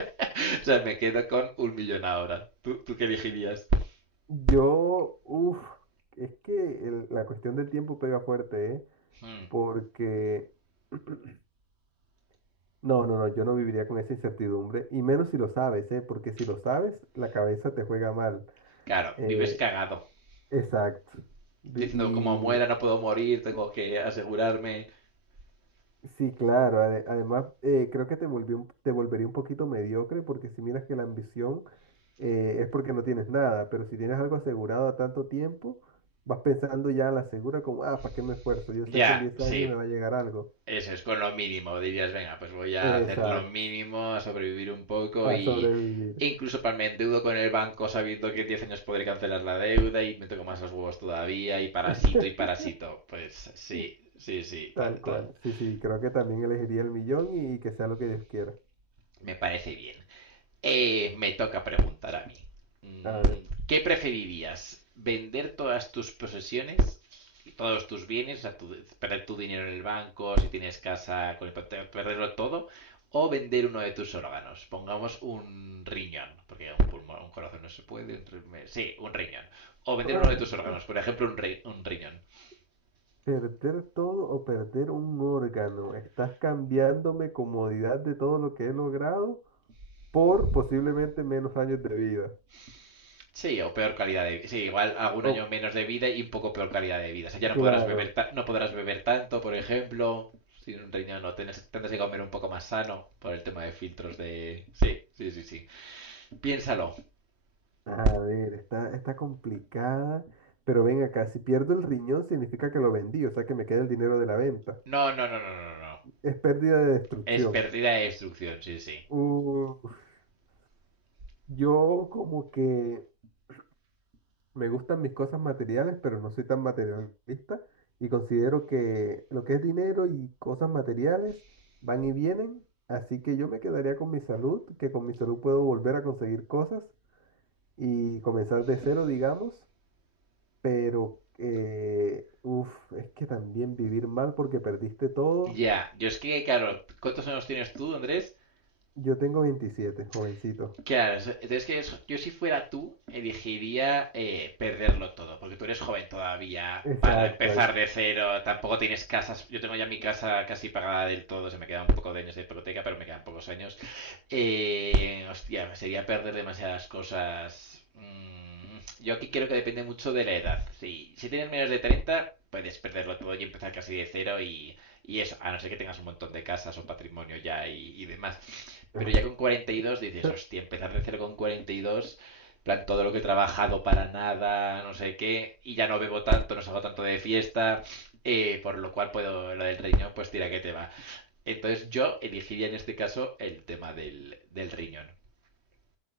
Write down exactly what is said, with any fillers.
O sea, me quedo con un millón ahora. ¿Tú, tú qué elegirías? Yo, uff, es que el- la cuestión del tiempo pega fuerte, ¿eh? Hmm, Porque, no, no, no, yo no viviría con esa incertidumbre, y menos si lo sabes, ¿eh? Porque si lo sabes, la cabeza te juega mal. claro, vives Eh, cagado. exacto. Vi- Diciendo, como Y muera, no puedo morir, tengo que asegurarme. sí, claro, ade- además eh, creo que te volvió un- te volvería un poquito mediocre porque si miras que la ambición eh, es porque no tienes nada, pero si tienes algo asegurado a tanto tiempo, vas pensando ya a la segura como, ah, ¿para qué me esfuerzo? Yo sé que en Ya, diez años me sí. va a llegar algo. Eso es con lo mínimo. Dirías, venga, pues voy a hacer lo Exacto, mínimo, a sobrevivir un poco a y sobrevivir. e incluso para me endeudo con el banco sabiendo que en diez años podré cancelar la deuda y me toco más los huevos todavía y parasito y parasito. Pues sí, sí, sí. ta- Tal ta- cual. Sí, sí, creo que también elegiría el millón y que sea lo que Dios quiera. Me parece bien. Eh, me toca preguntar a mí. A Mm, ver. ¿Qué preferirías? ¿Vender todas tus posesiones y todos tus bienes? O sea, tu- perder tu dinero en el banco, si tienes casa con hipoteca, perderlo todo. ¿O vender uno de tus órganos? Pongamos un riñón, porque un pulmón, un corazón no se puede. Un ri- sí, un riñón. O vender uno de tus órganos, por ejemplo, un, ri- un riñón. Perder todo o perder un órgano. Estás cambiándome comodidad de todo lo que he logrado por posiblemente menos años de vida. Sí, o peor calidad de vida. Sí, igual algún año Oh, menos de vida y un poco peor calidad de vida. O sea, ya no podrás beber, claro, ta- no podrás beber tanto, por ejemplo. Sin un riñón, no tendrás, tendrás que comer un poco más sano por el tema de filtros de. Sí, sí, sí, sí. Piénsalo. a ver, está, está complicada, pero ven acá, si pierdo el riñón significa que lo vendí, o sea que me queda el dinero de la venta. No, no, no, no, no, no. Es pérdida de Es destrucción. pérdida de destrucción, sí, sí. Uh, yo como que me gustan mis cosas materiales, pero no soy tan materialista y considero que lo que es dinero y cosas materiales van y vienen, así que yo me quedaría con mi salud, que con mi salud puedo volver a conseguir cosas y comenzar de cero, digamos. Pero, eh, uff, es que también vivir mal porque perdiste todo. Ya, yo es que, claro, ¿cuántos años tienes tú, Andrés? Yo tengo veintisiete, jovencito. Claro, es- entonces que es- yo si fuera tú, elegiría eh, perderlo todo, porque tú eres joven todavía, para Exacto, empezar de cero, tampoco tienes casas, yo tengo ya mi casa casi pagada del todo, se me queda un poco de años de hipoteca, pero me quedan pocos años. Eh, hostia, sería perder demasiadas cosas. Mm, yo aquí creo que depende mucho de la edad. Sí, si tienes menos de treinta puedes perderlo todo y empezar casi de cero y, y eso, a no ser que tengas un montón de casas o patrimonio ya y, y demás. Pero ya con cuarenta y dos dices, hostia, empezar de cero con cuarenta y dos, plan todo lo que he trabajado para nada, no sé qué, y ya no bebo tanto, no salgo tanto de fiesta, eh, por lo cual puedo, lo del riñón, pues tira que te va. Entonces yo elegiría en este caso el tema del, del riñón.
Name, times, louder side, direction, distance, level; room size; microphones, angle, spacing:
voice 1, 0.0-4.0 9.2-9.5 16.4-16.5 18.9-20.0 21.8-25.0 38.9-39.7 40.7-45.7 46.2-53.9 54.2-55.7 59.2-60.4 60.6-62.4 62.8-82.6 92.5-100.2 100.5-107.0 114.9-116.0 117.3-119.0 145.5-146.8 147.0-148.3 150.2-150.4 150.9-172.3 172.5-195.1, right 3 dB, 80° right, 1.6 m, -30 dB
voice 2, 4.3-5.8 6.2-8.8 9.5-10.4 11.1-11.3 12.8-18.4 19.2-19.6 20.5-21.2 21.6-22.6 26.2-31.6 32.2-35.7 36.3-40.4 42.8-43.4 45.2-46.1 51.9-52.2 52.6-52.7 53.7-53.9 54.8-58.5 63.0-63.3 80.0-80.4 80.7-80.8 83.3-89.4 90.1-92.3 95.2-95.4 97.5-98.0 107.9-110.3 110.7-114.8 116.2-117.6 119.1-120.0 121.5-123.0 123.5-123.6 124.6-127.6 128.0-131.4 131.8-132.6 132.9-136.8 137.8-139.5 140.6-141.1 141.4-145.6 149.0-150.7 156.8-157.6 178.9-179.1 180.2-180.3, right 4 dB, 60° right, 1.2 m, -28 dB
16.5 x 8.2 x 2.4 m
omnidirectional pair, 1.1 m